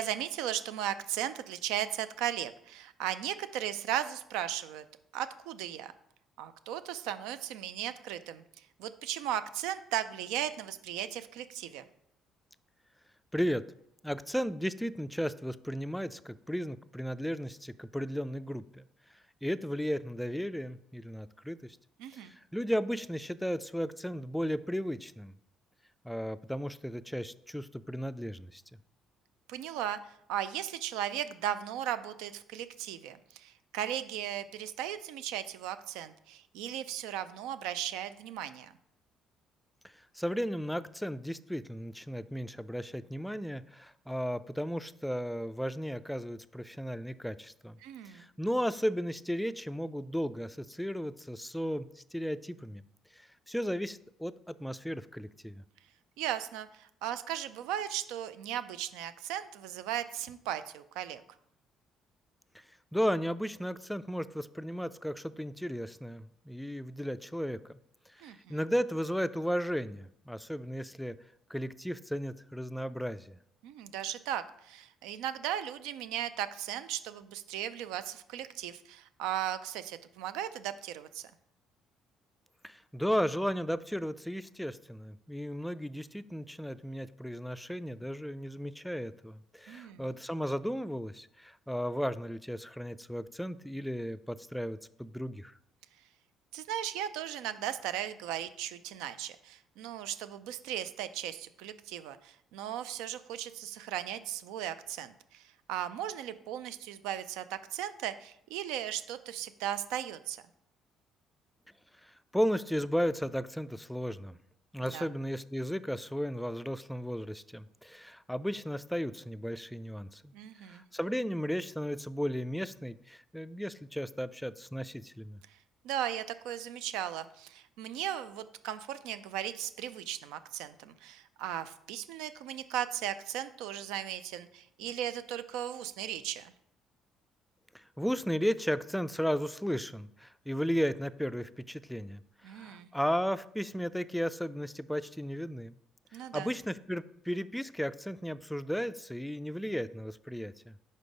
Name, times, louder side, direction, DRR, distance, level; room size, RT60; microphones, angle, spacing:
voice 1, 0.0-4.8 5.1-5.9 6.4-11.8 22.0-22.3 29.5-30.0 30.3-38.7 47.8-48.3 56.2-61.2 68.2-68.6 73.6-81.3 89.7-90.1 96.5-110.4 114.9-115.1 120.3-120.8 125.5-125.6 125.8-136.5 142.4-142.9 146.1-146.5, right 11 dB, 80° right, 12 dB, 0.3 m, -37 dB
voice 2, 13.3-13.6 14.0-18.8 19.4-21.6 22.1-25.3 26.0-28.6 40.2-47.8 48.1-52.8 53.5-55.6 62.9-67.8 68.2-71.2 71.5-73.4 82.6-95.5 112.0-114.4 114.7-120.3 120.7-125.4 137.7-145.7 146.3-150.7, equal, 5° left, 14 dB, 0.3 m, -35 dB
5.2 x 4.1 x 5.0 m, 0.73 s
supercardioid pair, 70°, 0 cm